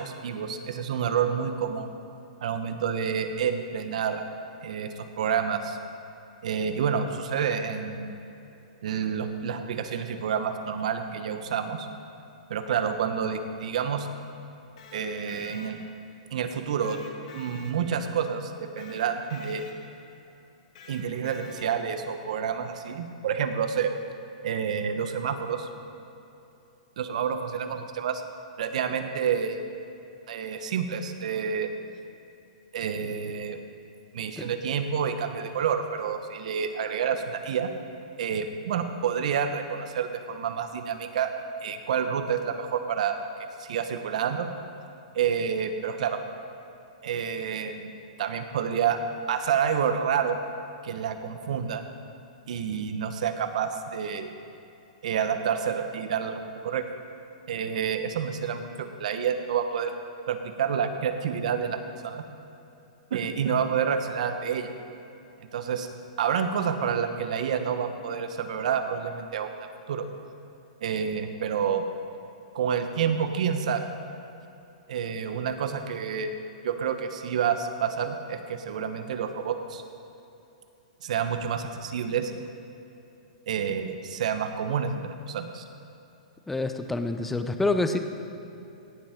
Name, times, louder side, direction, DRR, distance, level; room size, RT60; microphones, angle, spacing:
voice 1, 0.0-1.9 2.4-4.2 4.6-5.8 6.4-8.1 8.8-11.9 12.5-14.1 14.9-15.8 16.3-17.0 17.3-19.7 20.9-23.9 24.4-25.7 27.0-28.2 28.6-29.6 30.3-31.7 32.7-33.6 34.1-37.7 38.2-41.3 41.6-43.2 43.6-44.5 45.1-46.2 47.0-47.9 48.2-49.0 49.3-50.4 50.8-51.8 52.5-54.3 55.0-56.8 57.5-58.7 59.0-59.9 60.3-62.2 63.1-64.7 65.5-65.9 66.2-70.1 70.8-71.8 72.5-73.9 74.9-76.4 76.6-79.8 81.0-82.5 83.5-85.6, right 7 dB, 65° right, 8 dB, 1.0 m, -28 dB
Electric guitar, 14.6-16.1 16.8-18.2 18.8-20.0 20.8-22.0, left 3 dB, 60° left, 1.6 m, -48 dB
voice 2, 86.5-88.0, left 2 dB, 5° left, 8 dB, 0.5 m, -27 dB
17.5 x 7.3 x 5.1 m, 2.9 s
hypercardioid pair, 155°, 4 cm